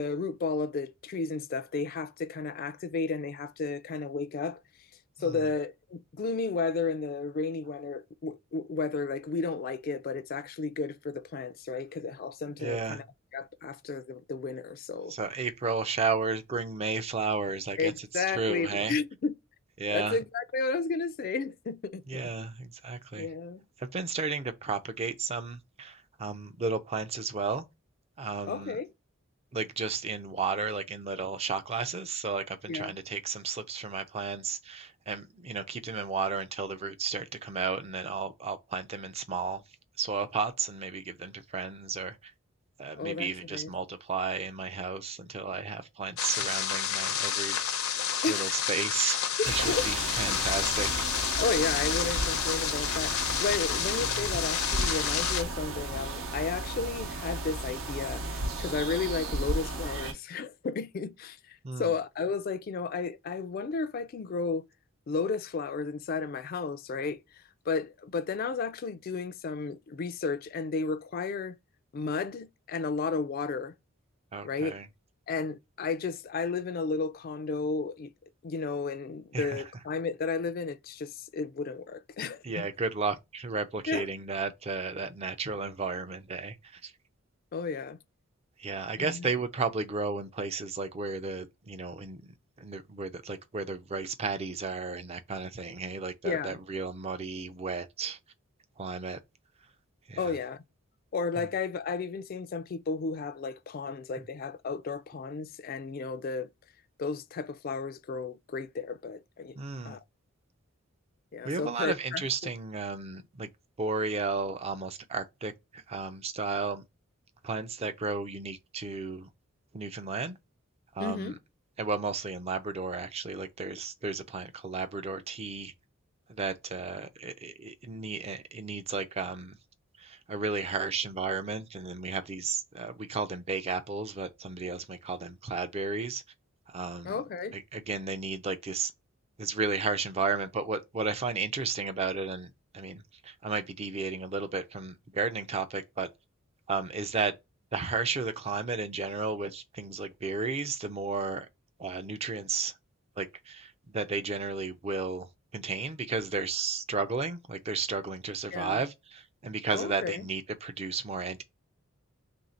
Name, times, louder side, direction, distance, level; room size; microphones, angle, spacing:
voice 1, 0.0-4.6 5.2-13.1 13.3-15.1 17.8-19.3 19.9-22.3 23.2-23.6 28.4-28.9 32.7-33.0 42.9-43.7 48.2-48.5 49.4-49.9 51.4-64.7 65.1-67.2 67.7-71.6 71.9-73.7 74.4-74.7 75.3-78.1 78.4-82.7 83.9-84.1 87.5-88.0 89.0-89.3 96.2-96.6 100.2-100.6 101.1-106.5 107.0-109.6 109.8-110.0 111.3-112.3 121.0-121.4 137.0-137.6 158.5-158.8 159.7-160.3, left 4 dB, 45° left, 0.3 m, -33 dB
voice 2, 12.6-13.0 15.1-19.0 19.8-20.2 22.1-23.3 23.8-27.6 28.2-28.8 29.5-39.6 40.0-42.2 42.8-47.6 48.3-49.2 49.5-50.9 54.1-54.2 61.6-61.9 74.3-74.9 79.3-79.6 82.4-86.6 86.8-86.9 88.6-92.2 92.6-98.2 98.8-99.2 100.1-100.3 101.4-101.5 109.6-110.0 111.4-113.5 113.8-115.5 115.9-116.8 117.4-119.3 119.7-120.4 121.0-121.3 121.8-125.7 126.4-129.5 130.0-136.2 136.7-137.2 137.5-138.9 139.4-146.1 146.7-147.3 147.7-151.5 151.8-152.7 153.2-155.3 155.5-161.4, right 4 dB, 30° right, 0.4 m, -33 dB
sound 1, 46.2-55.4, left 8 dB, 85° left, 0.7 m, -30 dB
sound 2, 49.4-60.1, right 2 dB, 75° right, 0.8 m, -34 dB
3.1 x 2.6 x 4.2 m
head